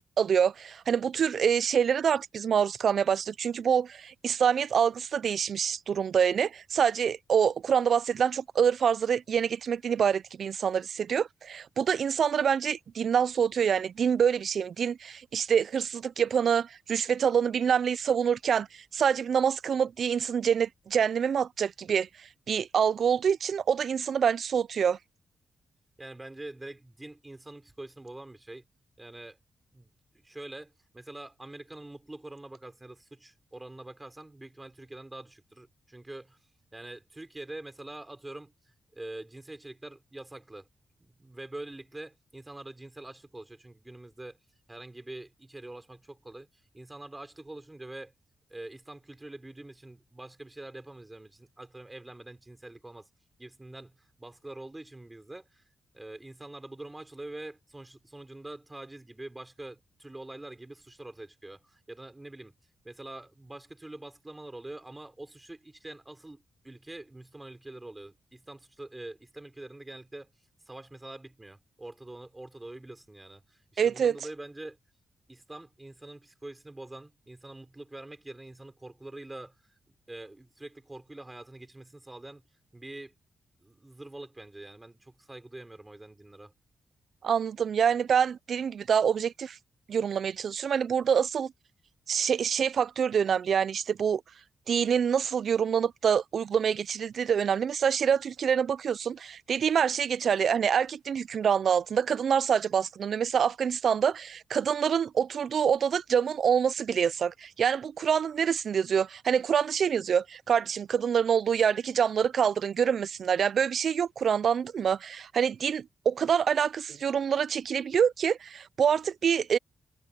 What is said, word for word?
alıyor. Hani bu tür e, şeylere de artık biz maruz kalmaya başladık. Çünkü bu İslamiyet algısı da değişmiş durumda yani. Sadece o Kur'an'da bahsedilen çok ağır farzları yerine getirmekten ibaret gibi insanlar hissediyor. Bu da insanları bence dinden soğutuyor yani. Din böyle bir şey mi? Din işte hırsızlık yapanı, rüşvet alanı bilmem neyi savunurken sadece bir namaz kılmadı diye insanı cennet, cehenneme mi atacak gibi bir algı olduğu için o da insanı bence soğutuyor. Yani bence direkt din insanın psikolojisini bozan bir şey. Yani şöyle mesela Amerika'nın mutluluk oranına bakarsan ya da suç oranına bakarsan büyük ihtimalle Türkiye'den daha düşüktür. Çünkü yani Türkiye'de mesela atıyorum e, cinsel içerikler yasaklı. Ve böylelikle insanlarda cinsel açlık oluşuyor. Çünkü günümüzde herhangi bir içeriğe ulaşmak çok kolay. İnsanlarda açlık oluşunca ve e, İslam kültürüyle büyüdüğümüz için başka bir şeyler yapamayacağımız için atıyorum evlenmeden cinsellik olmaz gibisinden baskılar olduğu için bizde e, insanlar da bu duruma açılıyor ve sonuç, sonucunda taciz gibi başka türlü olaylar gibi suçlar ortaya çıkıyor. Ya da ne bileyim mesela başka türlü baskılamalar oluyor ama o suçu işleyen asıl ülke Müslüman ülkeleri oluyor. İslam suçlu, e, İslam ülkelerinde genellikle savaş mesela bitmiyor. Orta Doğu, Orta Doğu'yu biliyorsun yani. İşte Evet, bundan evet. dolayı bence İslam insanın psikolojisini bozan, insana mutluluk vermek yerine insanı korkularıyla e, sürekli korkuyla hayatını geçirmesini sağlayan bir zırvalık bence yani. Ben çok saygı duyamıyorum o yüzden dinlere. Anladım. Yani ben dediğim gibi daha objektif yorumlamaya çalışıyorum. Hani burada asıl şey, şey faktörü de önemli. Yani işte bu dinin nasıl yorumlanıp da uygulamaya geçirildiği de önemli. Mesela şeriat ülkelerine bakıyorsun. Dediğim her şey geçerli. Hani erkeklerin hükümranlığı altında kadınlar sadece baskılanıyor. Mesela Afganistan'da kadınların oturduğu odada camın olması bile yasak. Yani bu Kur'an'ın neresinde yazıyor? Hani Kur'an'da şey mi yazıyor? Kardeşim kadınların olduğu yerdeki camları kaldırın görünmesinler. Yani böyle bir şey yok Kur'an'da, anladın mı? Hani din o kadar alakasız yorumlara çekilebiliyor ki bu artık bir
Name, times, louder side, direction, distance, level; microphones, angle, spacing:
voice 1, 0.2-22.1 22.5-25.0 73.8-74.2 87.2-89.6 89.9-91.5 92.1-94.2 94.7-119.6, right 7 dB, 65° right, 0.3 m, -26 dB
voice 2, 26.0-28.7 29.0-29.4 29.7-36.4 36.7-40.7 41.0-44.4 44.7-48.1 48.5-53.1 53.4-55.6 55.9-62.6 62.8-70.3 70.7-74.8 75.3-82.4 82.7-83.1 83.6-86.5, right 2 dB, 15° right, 4.8 m, -45 dB
cardioid pair, 110°, 0 cm